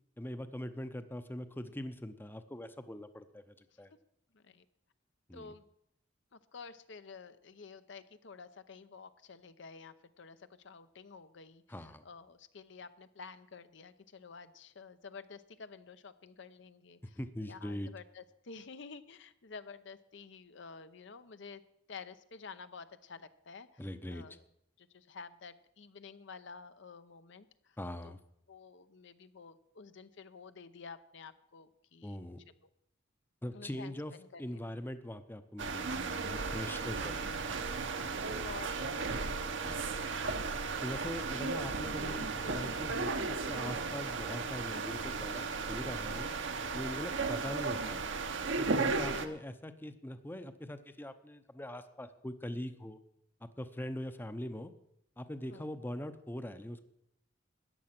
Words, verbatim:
मैं एक बार कमिटमेंट करता हूँ, फिर मैं खुद की भी नहीं सुनता, आपको वैसा बोलना पड़ता है फिर लगता है। राइट। तो हुँ, ऑफ कोर्स फिर अ, ये होता है कि थोड़ा-सा कहीं वॉक चले गए या फिर थोड़ा-सा कुछ आउटिंग हो गई। हाँ, अ, हाँ। उसके लिए आपने प्लान कर दिया कि चलो आज अ, ज़बरदस्ती का विंडो शॉपिंग कर लेंगे या ग्रेट। ज़बरदस्ती ज़बरदस्ती अ, यू नो मुझे टेरेस पे जाना बहुत अच्छा लगता है। अरे अ, great! To just have that evening वाला अ, मोमेंट। तो हाँ, वो मे बी वो उस दिन फिर वो दे दिया अपने आप को कि ओह! चलो मतलब टाइम चेंज ऑफ स्पेंड करते हैं। एनवायरनमेंट वहाँ पे आपको मिल जाता है, रिफ्रेश हो जाते हैं। तो वैसे मतलब आपने कभी क्या है कि देखिए आपके आस-पास बहुत सारे लोग हैं, जैसे मैं खुद रहा हूँ, ये मुझे ना पता नहीं होता। तो कभी आपने ऐसा केस मतलब हुआ है आपके साथ किसी आपने अपने आस-पास कोई कलीग हो, आपका फ्रेंड हो या फैमिली में हो, आपने देखा हुँ। वो बर्नआउट हो रहा है लेकिन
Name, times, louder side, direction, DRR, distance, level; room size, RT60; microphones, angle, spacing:
voice 1, 0.2-3.9 5.3-5.5 11.7-12.0 17.1-17.9 23.8-24.2 27.8-28.2 32.0-32.4 33.4-34.1 34.4-37.6 39.6-39.9 40.8-46.3 46.7-48.0 48.6-53.0 53.6-54.7 55.2-56.8, left 1 dB, 10° left, 11 dB, 0.6 m, -42 dB
voice 2, 4.3-4.6 5.3-5.6 6.3-17.2 17.5-21.6 21.9-23.8 24.1-24.4 24.8-27.8 28.0-28.2 28.5-32.2 33.5-34.7 38.2-39.8 47.2-47.6 49.1-49.3 55.5-55.7, left 5 dB, 65° left, 12 dB, 0.7 m, -51 dB
sound 1, 35.6-49.3, right 4 dB, 70° right, 1.0 m, -35 dB
14.0 x 9.7 x 5.9 m, 0.77 s
head